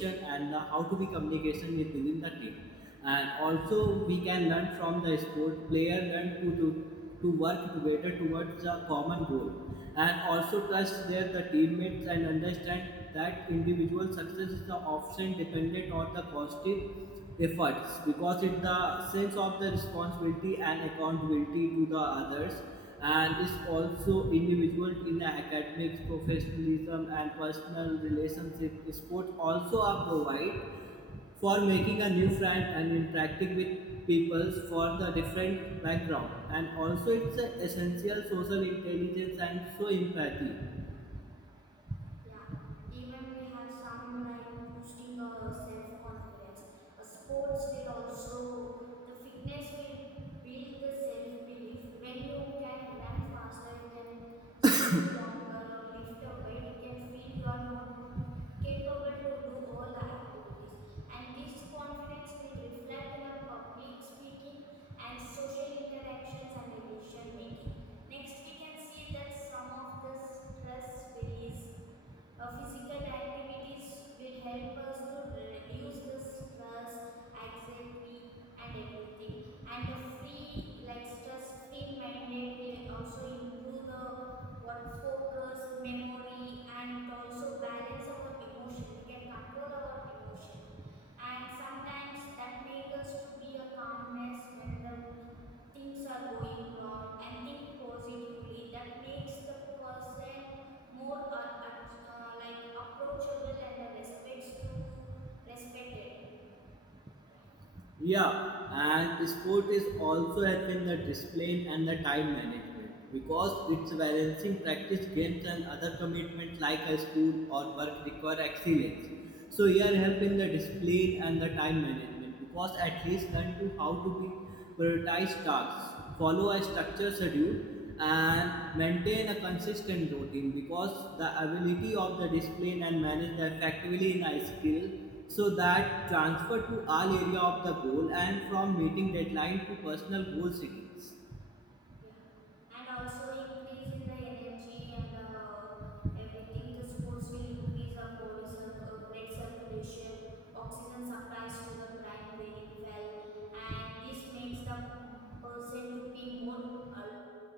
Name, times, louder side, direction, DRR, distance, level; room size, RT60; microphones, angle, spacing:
voice 1, 0.0-2.5 3.0-6.7 7.2-9.5 10.0-12.9 13.1-16.8 17.4-17.8 18.1-22.5 23.0-28.7 29.1-30.5 31.4-33.7 34.1-40.5 42.5-42.6 54.6-55.1 58.2-58.3 108.0-108.4 108.7-117.9 118.2-119.0 119.6-124.3 124.8-125.7 126.2-127.6 128.0-130.9 131.2-134.9 135.4-140.5, right 1 dB, 20° right, 4 dB, 0.5 m, -31 dB
voice 2, 42.2-42.6 42.9-54.3 54.8-58.0 58.6-67.7 68.1-71.7 72.4-90.6 90.8-95.1 95.7-105.2 105.4-106.2 107.3-107.5 113.2-113.4 119.5-119.7 142.0-142.2 142.7-157.1, right 2 dB, 45° right, -8 dB, 3.7 m, -44 dB
16.5 x 7.1 x 7.0 m, 2.4 s
head